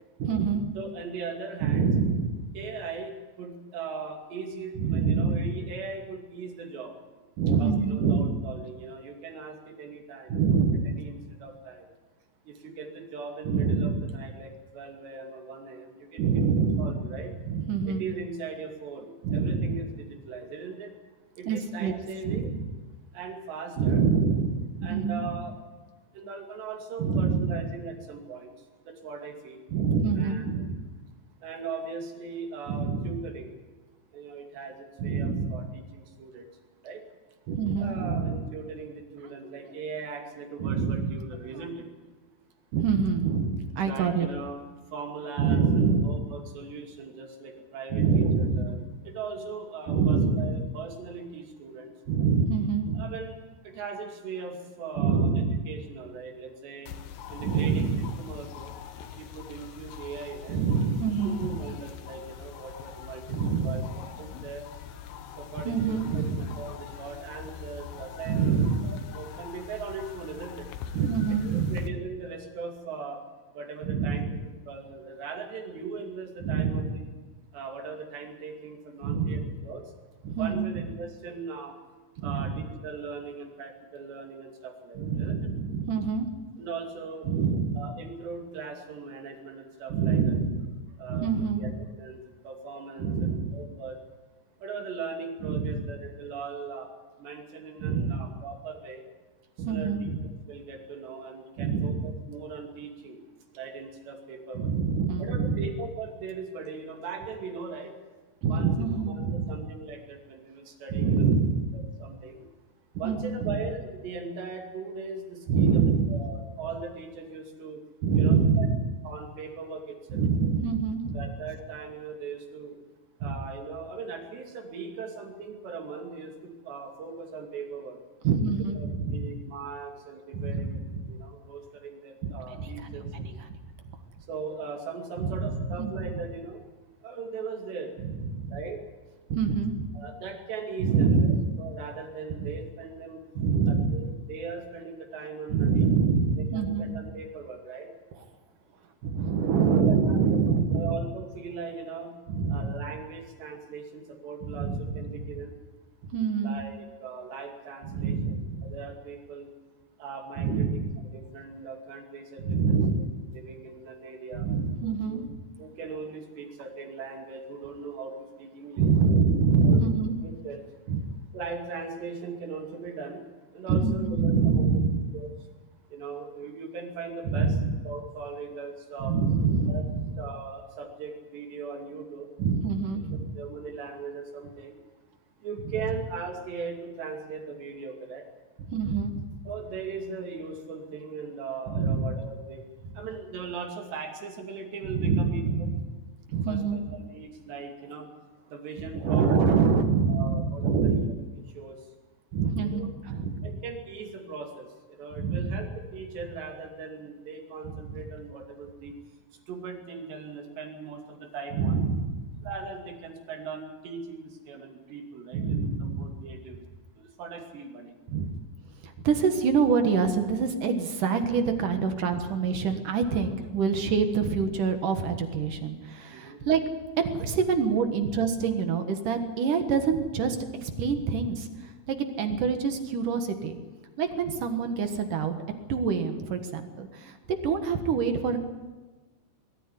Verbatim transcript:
So Mm-hmm. on the other hand, A I could uh, ease it, like, you know, A I could ease the job of, you know, Mm-hmm. problem solving. You know, you can ask it any time, at any instant of time. If you get the job in middle of the night, like twelve a m or one a m, you can it can solve, right? It is Mm-hmm. inside your phone. Everything is digitalized, isn't it? It is Yes, time yes. saving and faster, and uh, Mm-hmm. and al- and also personalizing at some points. That's what I feel. And Mm-hmm. and obviously uh, tutoring, you know, it has its way of uh, teaching students, right? Uh, and Mm-hmm. tutoring the students, like AI acts like a virtual tutor, isn't it? Mm-hmm. I got Like, you it. know, formulas and homework solutions, just like a private teacher does. It also uh, personally, personally teach students. I Mm-hmm. mean, it has its way of uh, educational, right? Let's say in the grading system also, if you could infuse A I in it, it could do wonders. Like, you know, whatever the multiple choice questions there, so according to the Mm-hmm. question, all the short answers, the assignments, also can be fed on its own, isn't it? It is Mm-hmm. reducing the risk of uh, whatever the time taking process. Rather than you invest the time on the uh, whatever the time taking for non-creative works, one will Mm-hmm. invest in uh, uh, digital learning and practical learning and stuff like that, isn't it? And Mm-hmm. also uh, improved classroom management and stuff like that. Uh, with the Mm-hmm. attendance and performance and homework, whatever the learning progress, that it will all uh, mention in a uh, proper way, so that teachers Mm-hmm. will get to know and can focus more on teaching, right, instead of paperwork. Whatever the paperwork there is, but you know, back then we know, right? Once in a month or something like that, when we were studying in a school or something, once in a while, the entire two days, the ski, I mean, uh, all the teachers used to, you know, spend on paperwork itself. So at that time, you know, they used to, uh, you know, I mean, at least a week or something per a month, they used to uh, focus on paperwork, you know, giving marks and preparing, you know, rostering their uh, pieces and so uh, some some sort of stuff like that, you know, I mean, there was there, right? Uh, that can ease them, right? So rather than they spend them, uh, they, they are spending the time on the teaching, they can spend on paperwork, right? So that happens. I also feel like, you know, uh, language translation support will also can be given, like uh, live translation. There are people uh, migrating from different uh, countries at different states, living in an area who, who can only speak certain language, who don't know how to speak English. Or in which that live translation can also be done. And also there are some of the videos, you know, you, you can find the best about solving this uh, best uh, subject video on YouTube. It's in Germany language or something. You can ask A I to translate the video, correct? So there is a useful thing, and uh, you know, whatever they, I mean, there are lots of accessibility will become easier for special needs, like, you know, the vision problem, uh, whatever the hearing issues, you know, it can ease the process. You know, it will help the teacher rather than they concentrate on whatever the stupid thing they'll spend most of the time on. Rather, they can spend on teaching the skill and people, right, in the more creative way. That's what I feel, buddy. This is, you know what, Yasin, this is exactly the kind of transformation I think will shape the future of education. Mm-hmm. Like, and what's even more interesting, you know, is that A I doesn't just explain things, like, it encourages curiosity. Like, when someone gets a doubt at two a m, for example, they don't have to wait for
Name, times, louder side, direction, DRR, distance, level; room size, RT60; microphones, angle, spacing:
voice 1, 0.2-0.7 1.6-2.4 4.8-5.6 7.4-8.5 10.3-11.0 13.5-14.0 16.2-17.0 17.4-18.0 19.2-19.8 21.5-22.0 22.2-22.7 23.8-25.2 27.0-27.6 29.7-30.9 32.7-33.1 35.0-35.6 37.5-38.4 39.4-39.5 40.6-41.2 42.7-44.3 45.4-46.1 47.9-48.7 49.9-50.7 52.1-53.1 55.0-55.7 57.4-58.1 60.5-61.6 63.3-63.8 65.6-66.5 68.3-69.0 70.9-71.9 73.9-74.4 76.4-77.0 79.0-79.5 80.2-80.8 82.2-82.6 85.0-86.3 87.3-87.9 89.9-90.7 91.1-91.8 93.0-93.5 95.4-95.9 97.8-98.3 99.6-100.2 101.6-102.1 104.5-105.7 108.4-109.6 110.9-111.9 113.0-113.6 115.5-116.2 118.0-118.8 120.1-121.3 123.2-123.3 128.2-129.3 130.3-131.1 132.2-133.6 135.2-136.1 138.0-138.6 139.3-140.0 140.8-141.4 142.4-142.5 143.4-144.1 145.5-146.9 149.0-151.0 152.3-152.7 154.4-155.1 156.1-156.5 157.9-158.6 160.4-161.0 162.4-163.1 164.3-165.3 168.8-170.1 170.9-171.0 173.7-175.0 177.3-177.7 179.0-180.1 182.4-183.3 188.7-189.3 191.7-192.1 194.9-195.8 196.3-196.8 198.8-201.1 202.3-203.5 205.2-205.6 207.9-208.0 211.5-212.5 215.3-216.0 218.1-218.3 218.8-226.6 227.0-233.6 234.0-235.3 235.7-237.2 237.4-238.4, right 5 dB, 60° right, 7 dB, 2.7 m, -26 dB
voice 2, 0.8-1.9 2.5-3.1 3.4-6.9 7.6-10.4 10.9-11.9 12.5-17.3 17.9-20.9 21.4-22.6 23.1-24.0 24.8-25.6 26.1-28.5 28.8-29.6 30.2-30.7 31.4-33.5 34.1-36.5 36.8-37.0 37.8-41.9 43.8-51.9 52.9-53.4 53.6-56.9 57.3-57.9 58.2-58.7 59.2-60.6 61.2-64.7 65.4-68.5 68.8-70.7 71.4-73.2 73.5-77.1 77.5-79.8 80.3-81.7 82.2-85.4 86.6-87.3 87.8-90.3 91.0-91.3 91.6-94.0 94.6-96.9 97.2-99.0 99.7-100.1 100.5-103.2 103.6-104.7 105.2-107.9 108.5-111.3 112.0-112.5 113.0-117.8 118.2-118.7 119.0-120.2 121.1-122.8 123.2-128.0 128.8-130.8 131.1-133.4 134.3-136.6 137.0-137.9 138.5-138.8 139.9-143.2 143.7-145.9 146.5-147.9 149.7-149.9 150.3-150.4 150.7-152.2 152.5-155.5 156.4-159.5 160.0-160.8 161.1-162.8 163.3-164.5 165.0-165.3 165.6-168.9 169.6-169.8 170.2-170.7 171.3-173.2 173.5-174.6 175.1-175.3 175.9-177.6 177.8-179.2 179.7-179.8 180.2-182.3 183.1-184.8 185.4-188.3 189.5-192.6 192.9-195.7 196.5-198.1 198.5-199.3 200.1-200.9 201.5-201.8 202.7-202.9 203.4-209.0 209.5-211.8 212.4-216.7 217.0-217.9 226.1-226.4, right 5 dB, 80° right, 3 dB, 4.7 m, -39 dB
sound 1, 56.9-71.9, left 8 dB, 75° left, 3.0 m, -43 dB
22.5 x 13.5 x 9.9 m, 1.3 s
omnidirectional pair, 4.9 m